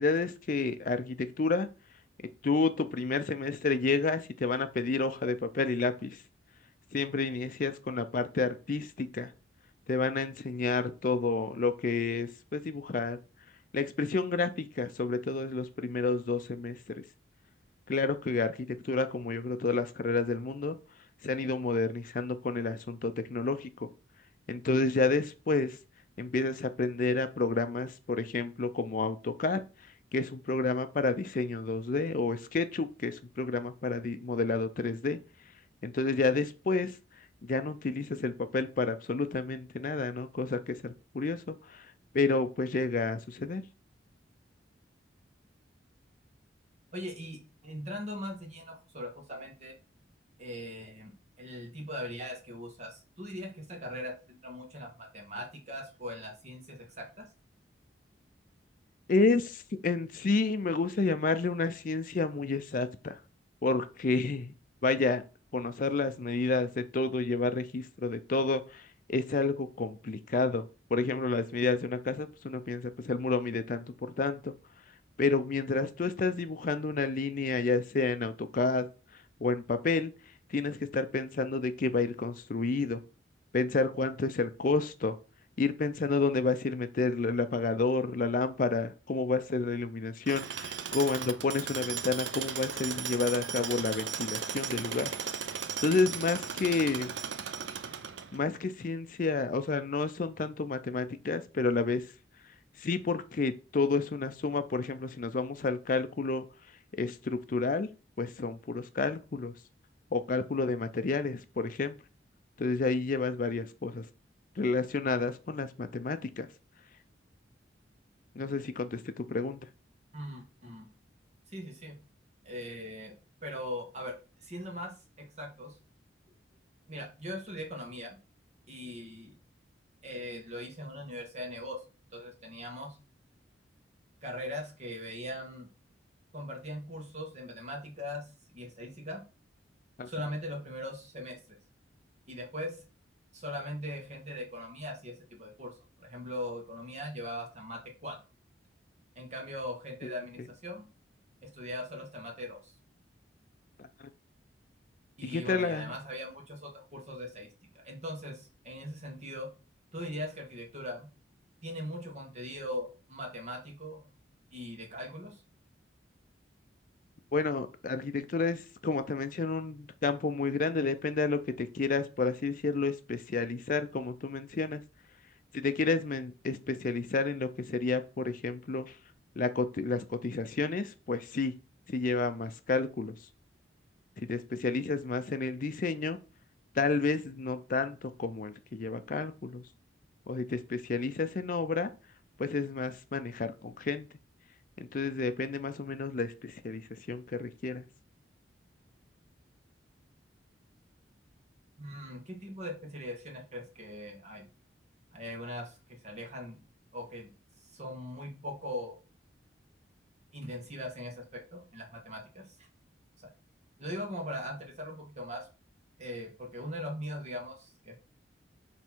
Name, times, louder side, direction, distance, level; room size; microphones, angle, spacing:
voice 1, 0.0-1.7 2.4-6.2 6.9-9.3 9.9-13.2 13.7-17.0 17.9-20.8 21.2-23.9 24.5-25.8 26.2-29.6 30.1-35.2 35.8-41.9 42.1-43.6 59.1-63.2 63.6-64.5 64.8-65.2 65.5-70.6 70.9-73.9 74.2-74.5 75.2-78.9 79.1-80.1 80.5-83.0 83.5-85.2 85.6-95.1 95.8-97.2 98.3-102.1 102.8-106.4 107.0-107.9 108.2-109.5 110.1-112.0 112.6-114.1 114.6-116.5 118.4-119.6 140.0-140.3 150.0-150.1 154.0-154.1 155.2-155.9 167.3-174.8 175.5-179.0 179.4-181.5 181.9-183.2 184.2-186.2 186.7-189.6 190.3-191.9 192.4-194.1 194.8-197.8, left 3 dB, 45° left, 0.4 m, -30 dB
voice 2, 46.9-49.8 50.4-51.1 51.4-57.2 120.1-120.9 121.5-121.9 122.4-123.1 123.4-125.8 126.9-128.1 128.7-129.3 130.0-131.8 132.1-133.0 134.2-135.7 136.3-139.2 140.0-141.6 142.3-142.8 143.3-148.2 149.1-150.9 151.4-152.7 155.2-157.5 157.7-159.5 159.9-161.1 161.6-164.1 164.5-165.4 201.8-204.5 205.1-205.8 206.0-206.6 206.9-207.3 207.6-208.9 210.3-212.7 213.8-215.5 216.0-218.0, left 1 dB, 35° right, 1.8 m, -40 dB
Tools, 90.3-98.6, right 7 dB, 90° right, 0.6 m, -36 dB
6.4 x 3.4 x 4.4 m
head